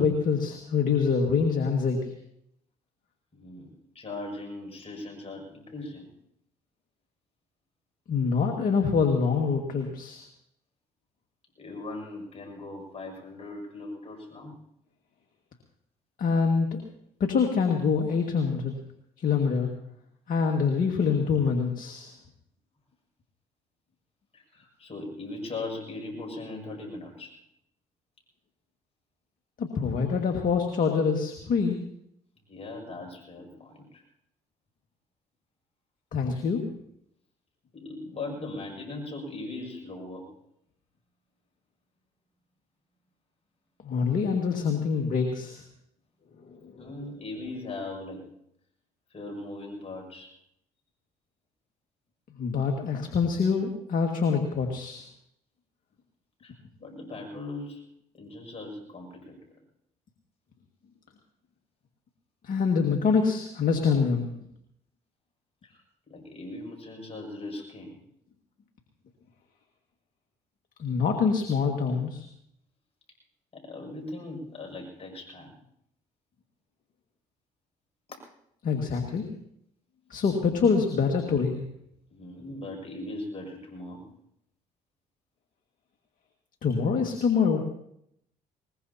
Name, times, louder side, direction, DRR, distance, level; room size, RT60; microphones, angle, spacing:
voice 1, 0.0-2.1 8.1-10.3 16.2-16.8 17.2-18.7 19.2-19.7 20.3-22.2 29.6-31.8 36.1-36.6 43.8-45.6 46.5-46.9 52.4-55.1 62.4-64.3 70.8-72.3 78.6-79.3 80.1-81.6 86.6-87.6, left 5 dB, 55° left, 3 dB, 2.0 m, -25 dB
voice 2, 3.3-3.7 3.9-6.1 11.6-14.6 24.3-27.4 32.5-34.0 37.7-40.3 46.8-48.3 49.1-50.3 56.4-59.6 65.6-67.9 73.5-75.6 78.1-78.2 82.1-84.1, left 2 dB, 40° left, 2 dB, 6.9 m, -39 dB
21.5 x 20.5 x 2.9 m, 0.73 s
supercardioid pair, 60°, 17 cm